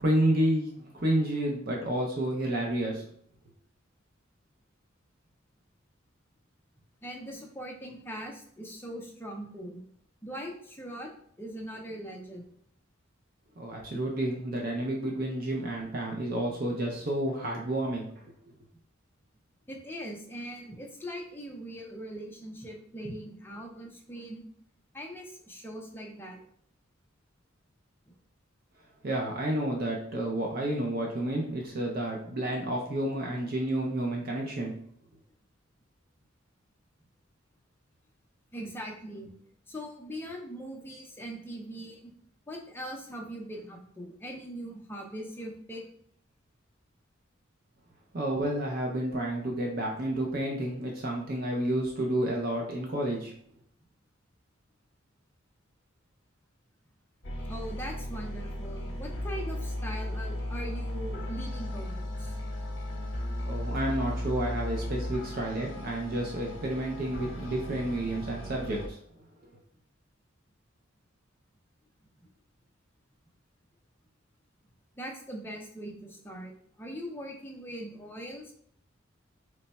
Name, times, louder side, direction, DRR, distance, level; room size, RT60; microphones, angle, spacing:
voice 1, 0.0-3.0 13.6-18.1 29.0-34.7 48.1-53.3 63.5-69.0, right 1 dB, 50° right, -1 dB, 0.5 m, -30 dB
voice 2, 7.0-9.8 10.2-11.1 11.4-12.5 19.7-24.4 24.9-26.4 38.5-39.3 39.7-42.1 42.5-45.8 57.5-62.4 75.0-78.5, equal, 10° left, 0 dB, 0.5 m, -41 dB
sound 1, 57.2-68.9, left 1 dB, 65° left, 0.8 m, -36 dB
3.2 x 2.1 x 4.1 m, 0.62 s
head